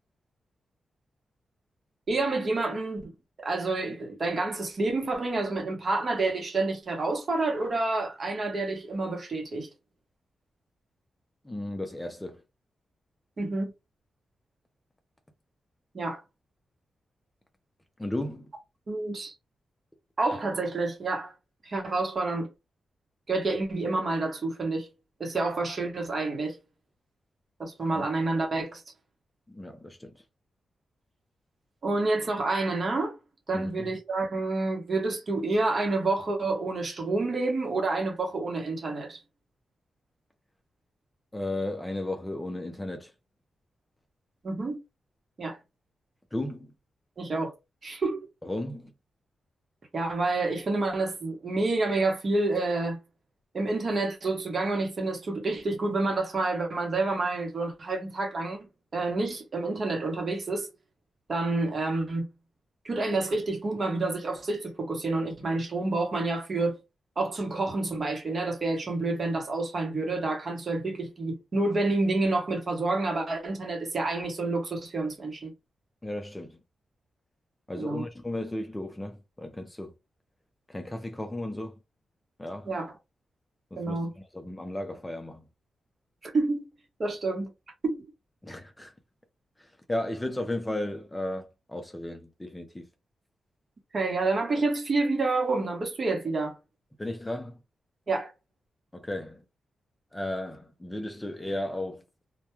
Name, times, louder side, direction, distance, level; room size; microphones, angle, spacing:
voice 1, 2.1-3.1 3.4-9.7 13.4-13.7 15.9-16.2 18.9-19.3 20.2-21.3 21.6-22.5 23.3-24.9 25.2-26.6 27.6-28.8 31.8-33.1 33.5-39.2 44.4-44.8 45.4-45.6 47.2-47.5 47.8-48.3 49.9-53.0 53.5-58.6 58.9-60.7 61.3-62.3 62.8-66.8 67.2-75.5 77.8-78.0 82.6-82.9 83.8-84.1 86.2-86.7 87.0-87.5 87.8-88.0 93.9-96.6 98.1-98.3, right 2 dB, 45° right, 0.9 m, -28 dB
voice 2, 11.4-12.4 18.0-18.5 29.5-30.1 33.5-33.9 41.3-43.1 46.3-46.7 48.4-48.9 76.0-76.6 77.7-79.9 80.7-81.7 82.4-82.7 83.7-84.0 84.3-85.4 88.4-88.9 89.6-92.9 97.0-97.6 98.9-99.4 100.1-102.0, left 1 dB, 15° left, 0.5 m, -34 dB
2.2 x 2.2 x 2.9 m
cardioid pair, 95°, 0 cm